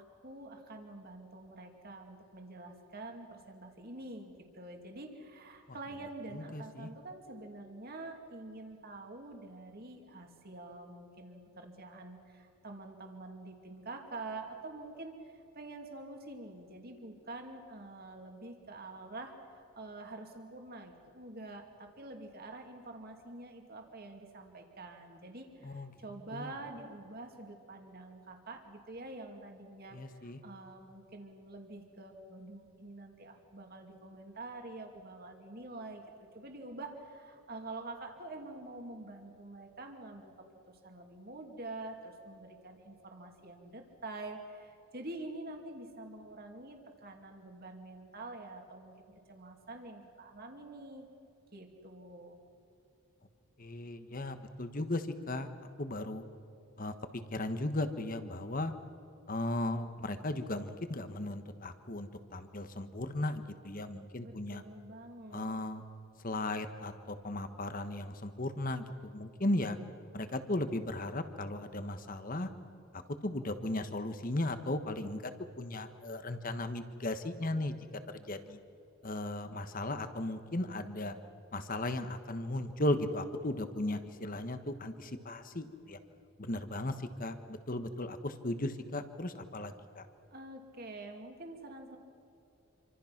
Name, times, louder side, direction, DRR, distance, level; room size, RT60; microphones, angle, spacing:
voice 1, 0.0-36.0 36.3-48.9 49.3-51.1 51.5-52.4 64.2-65.6 90.3-92.0, right 2 dB, 45° right, 3 dB, 2.7 m, -47 dB
voice 2, 6.3-6.9 25.6-25.9 26.3-26.5 29.9-30.4 53.6-55.5 55.8-56.2 56.8-58.7 59.3-64.6 65.3-65.8 66.2-69.8 70.1-72.5 72.9-75.3 75.6-77.7 78.1-78.6 79.0-81.1 81.5-86.0 86.4-90.0, left 1 dB, 40° left, 9 dB, 1.3 m, -36 dB
27.5 x 25.5 x 6.0 m, 2.8 s
head